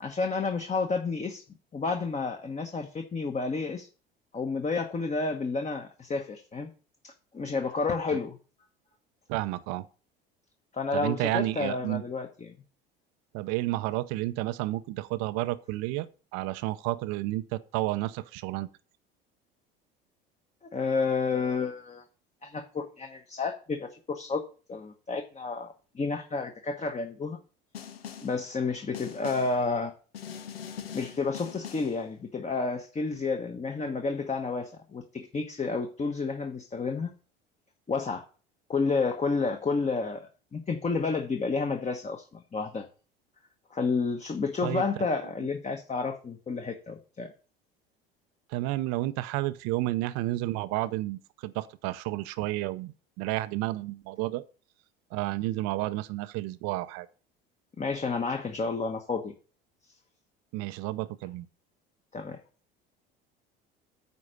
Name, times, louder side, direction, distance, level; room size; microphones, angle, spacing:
voice 1, 0.0-1.4 1.7-3.9 4.3-6.7 7.0-8.4 10.7-12.6 20.7-22.0 22.4-24.4 24.7-27.4 28.2-29.9 30.9-37.1 37.9-38.2 38.7-42.8 43.7-47.3 57.8-59.3 62.1-62.4, left 4 dB, 25° left, 1.2 m, -30 dB
voice 2, 9.3-9.9 10.9-12.0 13.3-16.1 16.3-18.7 44.6-44.8 45.1-45.3 48.5-54.4 55.1-57.1 60.5-61.5, right 17 dB, 60° right, 0.6 m, -31 dB
Snare drum, 27.7-28.4 28.9-29.6 30.1-32.0, left 8 dB, 85° left, 0.9 m, -42 dB
9.6 x 4.3 x 6.3 m
hypercardioid pair, 70°, 29 cm